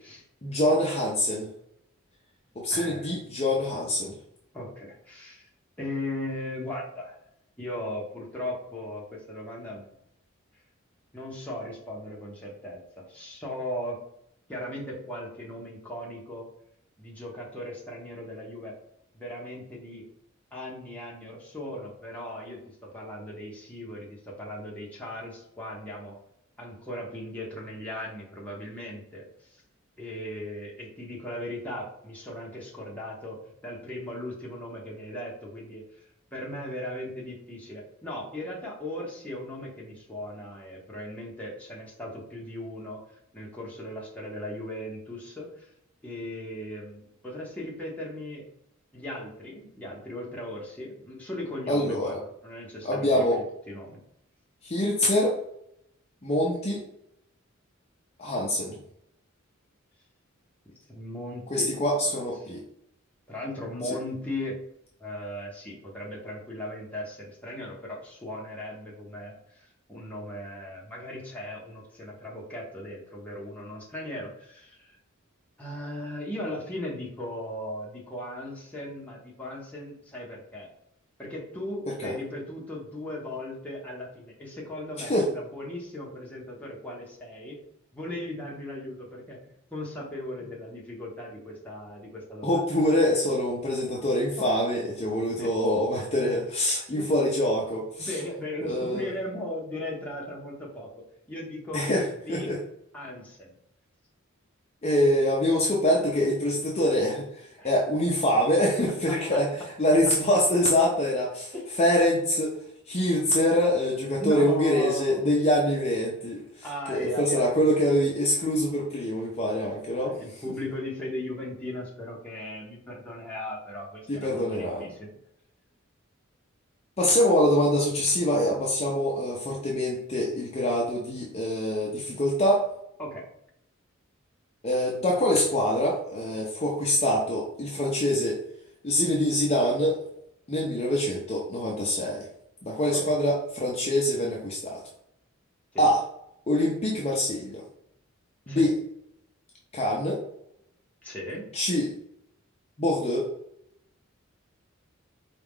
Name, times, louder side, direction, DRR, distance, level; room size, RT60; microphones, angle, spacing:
voice 1, 0.4-1.5 2.6-4.2 51.7-52.2 52.8-53.4 54.6-55.4 56.2-56.8 58.2-58.8 61.5-62.6 81.9-82.1 85.0-85.3 92.4-98.2 98.6-99.1 101.7-102.6 104.8-109.5 109.8-112.6 112.9-120.2 124.1-124.9 127.0-132.7 134.6-138.4 138.8-140.0 140.5-142.3 142.6-144.8 145.8-146.0 146.5-147.6 148.5-148.7 149.7-150.2 151.5-151.9 152.8-153.3, left 1 dB, 30° left, -2 dB, 0.6 m, -25 dB
voice 2, 2.7-3.1 4.5-5.5 5.8-7.2 7.6-9.9 11.1-14.0 14.5-16.5 17.0-18.7 19.1-20.0 20.5-26.2 26.6-29.6 30.0-33.4 33.6-35.8 36.3-43.0 43.3-45.7 46.0-48.4 48.9-54.0 60.6-61.8 62.1-62.2 63.3-64.6 65.0-75.0 75.6-80.7 81.2-87.6 87.9-89.4 89.7-92.6 94.4-94.5 95.4-95.5 96.9-97.1 98.0-101.9 102.3-102.5 102.9-103.5 107.6-107.7 109.1-109.4 111.5-111.6 114.2-115.3 116.6-117.5 119.9-125.1 133.0-133.3 142.9-143.2 145.7-145.8 148.5-148.7 151.0-151.5, left 1 dB, 5° left, -4 dB, 1.1 m, -37 dB
4.5 x 2.4 x 3.6 m, 0.75 s
head